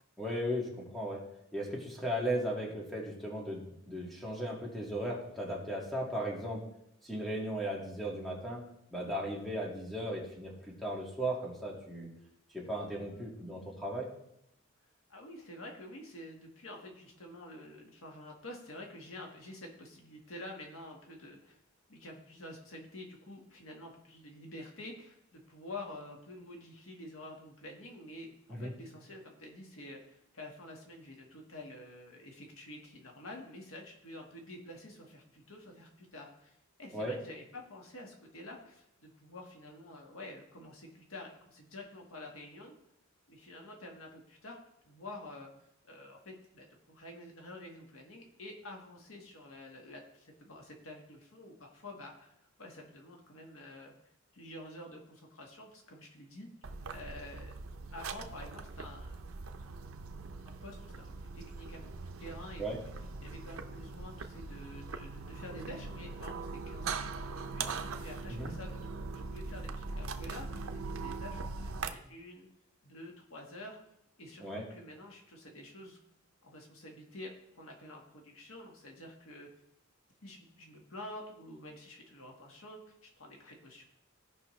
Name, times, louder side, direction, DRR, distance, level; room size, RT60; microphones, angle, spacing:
voice 1, 0.2-1.2 1.5-6.6 7.0-8.6 8.9-10.5 10.8-12.1 12.5-14.1 28.5-28.7 36.9-37.2 62.6-62.8 68.3-68.5 74.4-74.6, equal, ahead, -3 dB, 2.0 m, -36 dB
voice 2, 13.1-13.7 15.1-21.6 21.9-42.7 43.3-44.6 44.9-45.5 45.8-53.9 54.3-56.5 56.9-57.5 57.9-59.2 60.4-61.1 61.3-61.9 62.2-62.8 63.2-67.0 67.3-67.7 68.0-72.5 72.8-73.8 74.2-76.0 76.4-79.5 80.2-83.9, left 1 dB, 85° left, 1 dB, 1.6 m, -49 dB
sound 1, 56.6-71.9, right 4 dB, 85° right, 0.6 m, -41 dB
15.5 x 5.5 x 3.2 m, 0.78 s
head